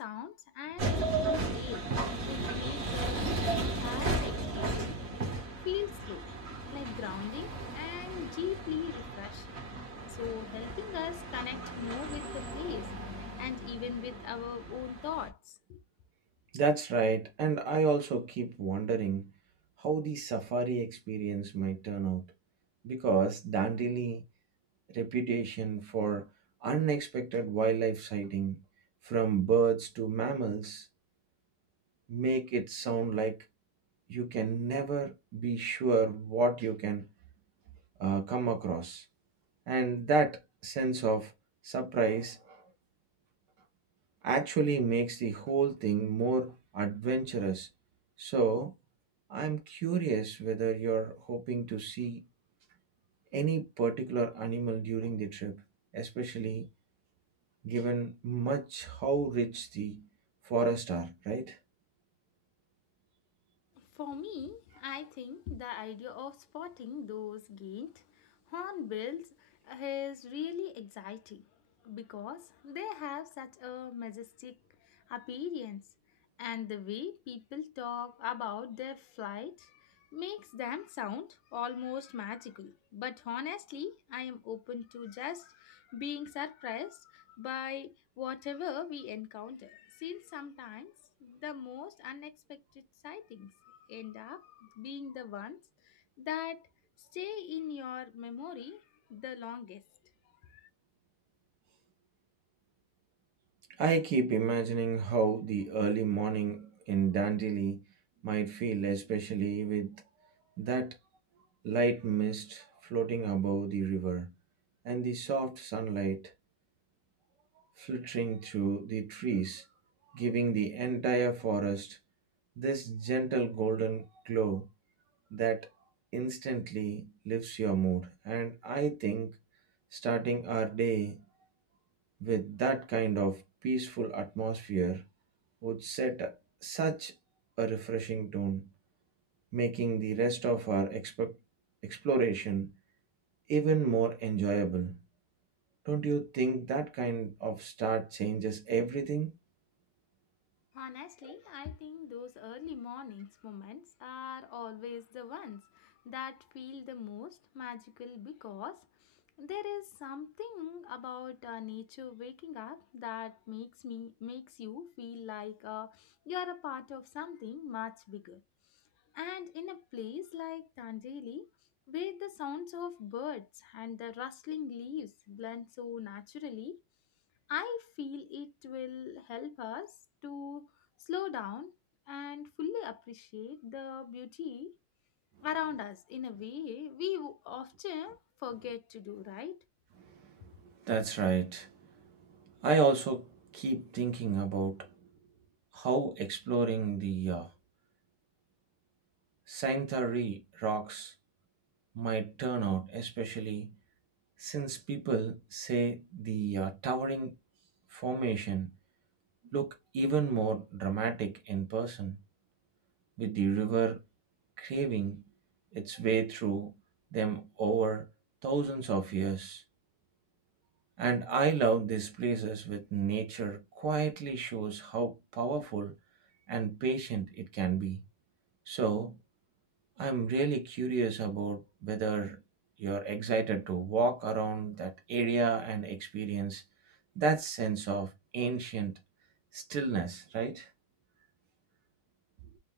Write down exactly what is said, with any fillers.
sounds and the way it makes the entire experience feel slow, like grounding and deeply refreshing. So, helping us connect more with the place and even with our own thoughts. That's right, and I also keep wondering how the safari experience might turn out because Dandeli reputation for unexpected wildlife sighting from birds to mammals make it sound like you can never be sure what you can uh, come across, and that sense of surprise actually makes the whole thing more adventurous. So I'm curious whether you're hoping to see any particular animal during the trip, especially given much how rich the forests are, right? For me, I think the idea of spotting those gained hornbills is really exciting because they have such a majestic appearance, and the way people talk about their flight makes them sound almost magical. But honestly, I am open to just being surprised by whatever we encounter, since sometimes the most unexpected sightings end up being the ones that stay in your memory the longest. I keep imagining how the early morning in Dandeli might feel, especially with that light mist floating above the river and the soft sunlight filtering through the trees, giving the entire forest this gentle golden glow that instantly lifts your mood. And I think starting our day with that kind of peaceful atmosphere would set such a refreshing tone, making the rest of our expe- exploration even more enjoyable. Don't you think that kind of start changes everything? Honestly, I think those early mornings moments are always the ones that feel the most magical because there is something about uh, nature waking up that makes me makes you feel like uh, you're a part of something much bigger. And in a place like Tandeli, where the sounds of birds and the rustling leaves blend so naturally, I feel it will help us to slow down and fully appreciate the beauty around us in a way we often forget to do, right? That's right. I also keep thinking about how exploring the uh, Saintari rocks might turn out, especially since people say the uh, towering formation look even more dramatic in person, with the river craving its way through them over thousands of years. And I love these places with nature quietly shows how powerful and patient it can be. So I'm really curious about whether you're excited to walk around that area and experience that sense of ancient stillness, right?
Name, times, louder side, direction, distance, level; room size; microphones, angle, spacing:
voice 1, 0.0-1.8 2.2-5.0 5.6-6.2 6.7-9.6 10.1-12.9 13.1-15.4 15.7-15.8 63.9-68.0 68.5-71.4 71.8-74.5 74.9-75.8 76.4-90.9 91.2-95.6 96.2-96.7 97.1-98.8 99.1-99.8 100.5-100.7 150.7-158.8 159.4-168.4 169.1-171.5 171.9-176.8 177.5-179.9 180.2-180.6 181.1-181.7 182.1-184.7 185.4-189.6, left 10 dB, 70° left, 1.2 m, -40 dB
sound 1, 0.8-15.3, right 2 dB, 45° right, 1.0 m, -36 dB
voice 2, 16.5-19.3 19.8-22.3 22.8-24.2 24.9-26.3 26.6-28.6 29.0-30.9 32.1-33.4 34.1-37.1 38.0-39.1 39.7-41.3 41.6-42.6 44.2-47.7 48.2-48.7 49.3-52.2 53.3-55.5 55.9-56.6 57.6-60.1 60.4-61.6 103.8-107.8 108.2-110.0 110.6-111.0 111.6-114.3 114.8-116.3 117.8-119.6 120.1-122.0 122.6-124.7 125.3-125.7 126.1-129.4 129.9-131.2 132.2-135.0 135.6-136.4 136.6-137.1 137.6-138.7 139.5-141.4 141.8-142.7 143.5-145.0 145.8-149.3 151.2-151.3 190.1-194.9 195.7-197.5 199.5-201.1 201.9-203.7 204.4-207.3 207.9-208.7 209.5-212.2 213.2-214.0 214.6-215.2 215.7-216.7 217.1-218.1 218.4-219.6 221.0-225.9 226.5-228.0 228.7-229.2 230.0-232.4 232.8-236.6 237.2-239.0 239.5-240.7, right 5 dB, 70° right, 1.1 m, -31 dB
4.3 x 2.2 x 3.4 m
omnidirectional pair, 2.3 m